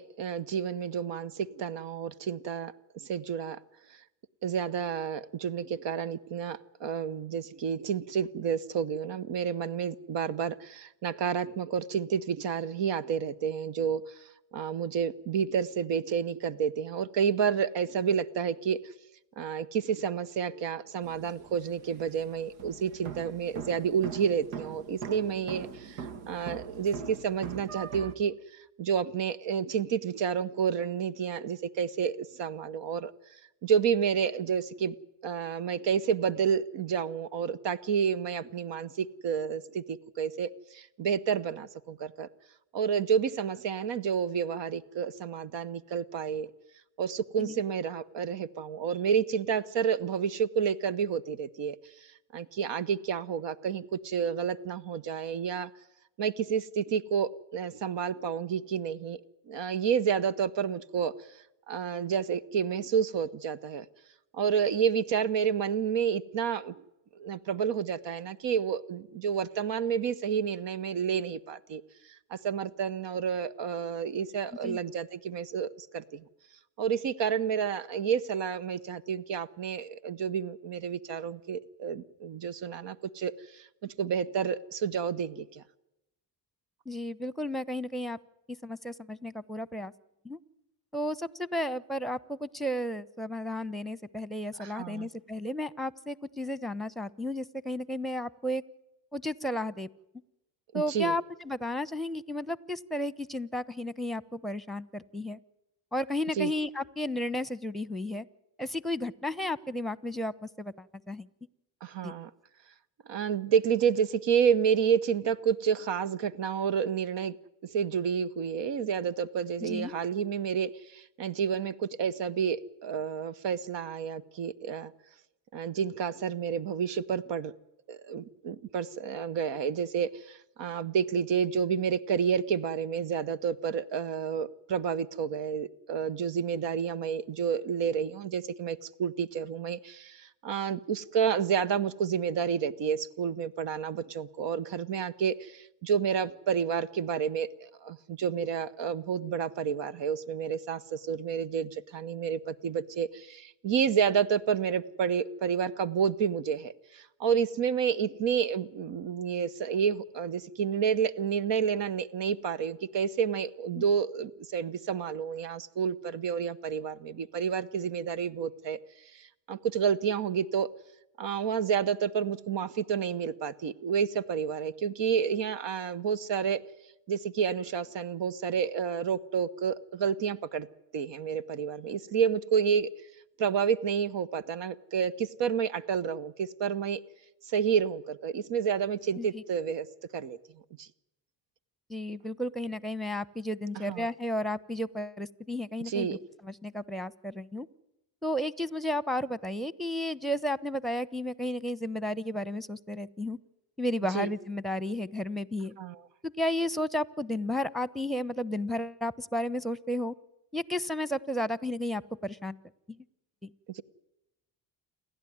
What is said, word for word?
अ, जीवन में जो मानसिक तनाव और चिंता से जुड़ा ज़्यादा जुड़ने के कारण इतना अ, जैसे कि चिंतित ग्रस्त हो गई हूँ ना, मेरे मन में बार-बार नकारात्मक और चिंतित विचार ही आते रहते हैं, जो अ, मुझे भीतर से बेचैनी कर देते हैं और कई बार ऐसा भी लगता है कि अ, किसी समस्या का समाधान खोजने के बजाय मैं उसी चिंता में ज़्यादा उलझी रहती हूँ। इसलिए मैं ये अ, जिसकी समझना चाहती हूँ कि जो अपने अ, चिंतित विचारों को रणनीतियाँ जैसे कैसे सँभालूँ और जो भी मेरे जैसे कि अ, मैं कैसे बदल जाऊँ और ताकि मैं अपनी मानसिक अ, स्थिति को कैसे बेहतर बना सकूँ कर कर। और जो भी समस्या है ना, जो व्यवहारिक समाधान निकल पाए और सुकून जी, से मैं रह रह पाऊँ और मेरी चिंता अक्सर भविष्य को लेकर भी होती रहती है अ, कि आगे क्या होगा? कहीं कुछ गलत ना हो जाए या मैं किसी स्थिति को अ, सँभाल पाऊँगी कि नहीं? अ, ये ज़्यादा तौर पर मुझको अ, जैसे कि महसूस हो जाता है और ये विचार मेरे मन में इतना अ, प्रबल हो जाता है ना कि वो जो वर्तमान में भी सही निर्णय मैं ले नहीं पाती। असमर्थन और अ, ऐसा जी। लग जाता है कि महसूस करती हूँ और इसी कारण मेरा ये सलाह मैं चाहती हूँ कि आपने जो भी मेरे विचारों के अ, जो सुना ना कुछ मुझको बेहतर सुझाव देंगे क्या? जी, बिल्कुल, मैं कहीं न कहीं आपकी समस्या समझने का पूरा प्रयास करती हूँ। तो सबसे प पर आपको कुछ समाधान देने से पहले या सलाह हाँ, देने से पहले मैं आपसे कुछ चीज़ें जानना चाहती हूँ, जिससे कहीं न कहीं मैं आपको एक उचित सलाह दे पाऊँ। तो जी। क्या आप मुझे बताना चाहेंगी कि मतलब किस तरह की चिंता कहीं न कहीं आपको परेशान करती है? और कहीं न जी। कहीं आपके निर्णय से जुड़ी हुई है? ऐसी कोई घटना है आपके दिमाग में जो आप मुझसे बताना चाहेंगी? जी। हाँ। अ, देख लीजिए जैसे कि मेरी ये चिंता कुछ ख़ास घटना और निर्णय से जुड़ी हुई है। ज़्यादातर पर जैसे ये जी, हाल ही में मेरे अ, जीवन में कुछ ऐसा भी अ, फ़ैसला आया कि अ अ, जिनका असर मेरे भविष्य पर पड़ अ, पड़ स अ, गया है। जैसे अ, आप देख लीजिए जो भी मेरे करियर के बारे में ज़्यादा तौर पर अ, प्रभावित हो गए। अ, जो ज़िम्मेदारियाँ मैं जो ले रही हूँ, जैसे कि मैं एक स्कूल टीचर हूँ, मैं अ, उसका ज़्यादा मुझको ज़िम्मेदारी रहती है स्कूल में पढ़ाना बच्चों को और घर में आके जो मेरा परिवार के बारे में अ, जो मेरा अ, बहुत बड़ा परिवार है, उसमें मेरे सास-ससुर, मेरे जेठ-जेठानी, मेरे पति, बच्चे, ये ज़्यादातर पर मेरे परि परिवार का बोझ भी मुझे है। और इसमें मैं इतनी उम, ये स ये अ, जैसे कि निर्णय ले निर्णय लेना नहीं नहीं पा रही हूँ कि कैसे मैं हुँ, दो साइड भी सँभालूँ, यहाँ स्कूल पर भी और यहाँ परिवार में भी। परिवार की ज़िम्मेदारी भी बहुत है। अ, कुछ गलतियाँ होगी तो अ, वहाँ ज़्यादातर पर मुझको माफ़ी तो नहीं मिल पाती, वैसा परिवार है। क्योंकि यहाँ अ, बहुत सारे जैसे कि अनुशासन, बहुत सारे अ, रोक-टोक, गलतियाँ पकड़ते हैं मेरे परिवार में। इसलिए मुझको ये प्रभावित नहीं हो पाता ना क किस पर मैं अटल रहूँ, किस पर मैं सही रहूँ कर कर, इसमें ज़्यादा मैं जी। चिंतित व्यस्त कर लेती हूँ। जी। जी, बिल्कुल, कहीं न कहीं मैं आपकी जो हाँ। दिनचर्या है और आपकी जो परिस्थिति है, कहीं न कहीं जी। बिल्कुल समझने का प्रयास कर रही हूँ। तो एक चीज़ मुझे आप और बताइए कि ये जैसे आपने बताया कि मैं कहीं न कहीं ज़िम्मेदारी के बारे में सोचते रहती हूँ, कि मेरी बाहर जी। भी ज़िम्मेदारी है, घर में भी है। हाँ। तो क्या ये सोच आपको दिन भर आती है, मतलब दिन भर आप इस बारे में सोचते हो? या किस समय सबसे ज़्यादा कहीं न कहीं आपको परेशान करती है? जी। जी।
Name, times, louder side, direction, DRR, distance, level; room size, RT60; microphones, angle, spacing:
voice 1, 0.0-3.6 4.4-14.2 14.5-18.8 19.4-33.1 33.6-34.9 35.2-42.3 42.7-46.5 47.0-51.8 52.0-55.7 56.2-59.2 59.5-61.1 61.7-63.8 64.3-66.8 67.1-71.8 72.3-76.2 76.8-85.6 94.6-95.1 100.7-101.1 106.4-106.5 111.8-112.3 113.1-117.4 117.6-124.9 125.5-127.5 127.9-168.8 169.1-170.7 171.2-176.6 177.1-180.7 180.9-182.9 183.4-187.0 187.4-189.9 190.1-190.4 190.8-190.9 193.9-194.1 195.9-196.2 204.1-204.3 205.8-206.0 213.7-213.8, right 7 dB, 60° right, 14 dB, 1.0 m, -30 dB
sound 1, 21.0-28.1, right 6 dB, 80° right, 1.5 m, -42 dB
voice 2, 86.9-88.2 88.6-89.9 90.2-90.4 90.9-98.6 99.1-99.9 100.7-105.4 105.9-108.3 108.6-111.3 112.0-112.1 119.6-119.9 163.7-163.8 189.2-189.4 191.9-196.1 196.4-197.7 198.2-203.4 203.8-205.8 206.2-210.1 210.5-212.6 212.9-213.0 213.4-213.5, left 1 dB, ahead, 18 dB, 1.0 m, -33 dB
28.5 x 11.0 x 9.6 m, 0.90 s
hypercardioid pair, 60°, 50 cm